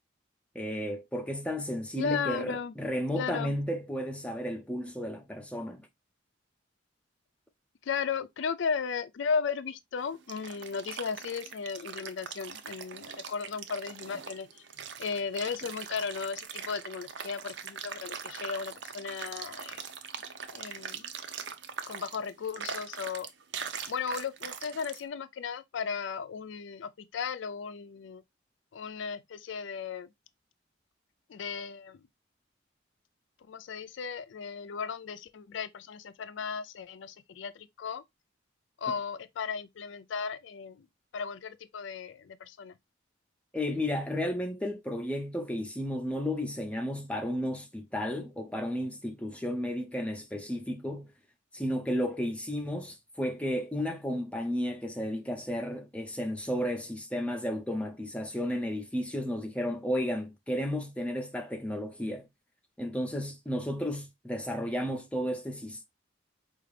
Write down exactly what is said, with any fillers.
Eh, porque es tan sensible que re- Claro, claro, remotamente puedes saber el pulso de la persona. claro. Creo que creo haber visto mm, noticias así de esa implementación. En- recuerdo un par de imágenes. Eh, debe ser muy caro, ¿no? Ese tipo de tecnología, por ejemplo, para que llegue a una persona em, con bajos recursos o... Bueno, lo que ustedes están haciendo más que nada para un hospital o un, una especie de, de, ¿cómo se dice? De lugar donde siempre hay personas enfermas, eh, no sé, geriátrico, o es para implementar eh, para cualquier tipo de, de persona. Eh, mira, realmente el proyecto que hicimos no lo diseñamos para un hospital o para una institución médica en específico, sino que lo que hicimos fue que una compañía que se dedica a hacer eh, sensores, sistemas de automatización en edificios, nos dijeron, oigan, queremos tener esta tecnología. Entonces, nosotros desarrollamos todo este sistema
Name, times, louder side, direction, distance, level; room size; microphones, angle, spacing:
voice 1, 0.5-5.8 43.5-51.1 51.5-62.3 62.8-65.8, equal, 5° left, 0.5 m, -33 dB
voice 2, 2.0-2.7 3.2-3.5 7.8-14.6 15.0-19.8 20.5-21.1 21.9-23.3 23.9-28.2 28.7-30.1 31.3-32.0 33.5-38.0 38.8-40.9 41.1-42.7, left 6 dB, 70° left, 0.4 m, -35 dB
sound 1, 10.0-25.0, right 6 dB, 65° right, 0.6 m, -41 dB
4.8 x 2.4 x 3.2 m
head